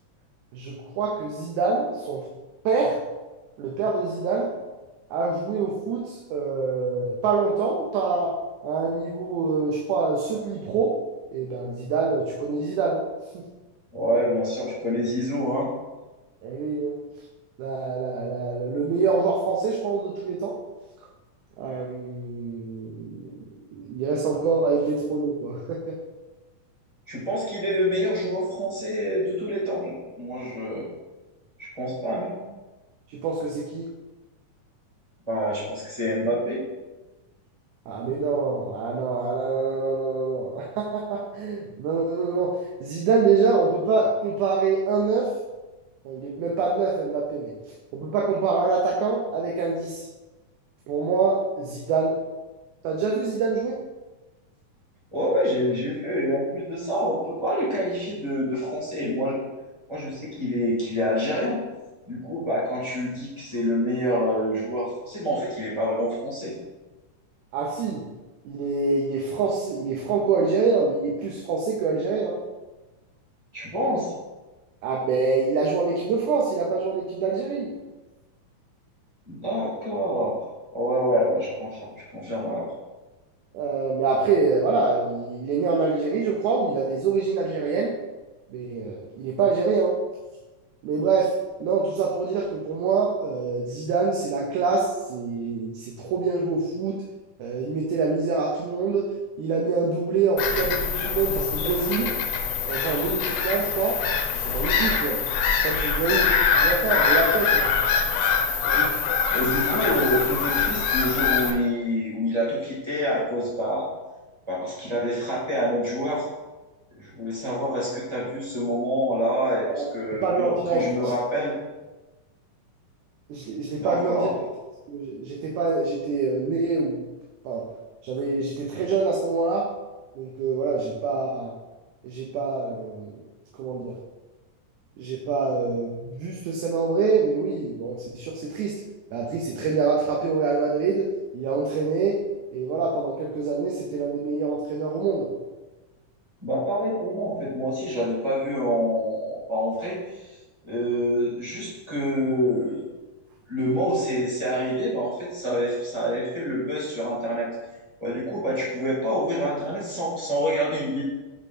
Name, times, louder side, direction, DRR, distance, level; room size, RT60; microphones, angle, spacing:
voice 1, 0.5-2.3 2.7-3.0 3.6-4.5 5.1-8.3 8.6-11.0 11.3-13.0 13.3-13.5 16.4-17.0 17.6-20.6 21.6-23.4 23.7-26.0 33.1-33.9 37.9-45.3 46.1-47.5 47.9-50.1 50.9-52.2 52.8-53.8 67.5-68.0 68.5-72.4 74.8-77.7 83.5-87.9 88.5-90.0 90.8-91.3 91.6-97.0 97.4-99.0 99.4-102.1 102.7-104.0 104.3-105.2 105.6-107.7 108.6-109.0 120.1-121.1 123.3-124.3 124.9-127.0 127.4-127.6 128.0-129.7 130.2-131.5 132.0-133.2 133.6-134.0 135.0-138.7 139.1-141.1 141.3-142.2 142.5-145.3, right 4 dB, 75° right, -2 dB, 2.1 m, -25 dB
voice 2, 13.9-15.7 27.1-30.9 31.7-32.4 35.3-36.6 55.1-59.4 59.9-61.6 62.1-66.5 73.5-74.1 79.3-80.4 80.7-82.7 109.3-113.9 114.5-116.3 116.9-119.7 119.9-121.5 123.8-124.3 146.4-150.2 150.6-152.8 153.5-157.5 158.0-161.0, equal, 10° right, -8 dB, 1.9 m, -26 dB
Bird vocalization bird call bird song / Gull seagull, 100.4-111.5, left 6 dB, 80° left, 2.2 m, -24 dB
8.4 x 3.6 x 4.3 m, 1.1 s
omnidirectional pair, 3.7 m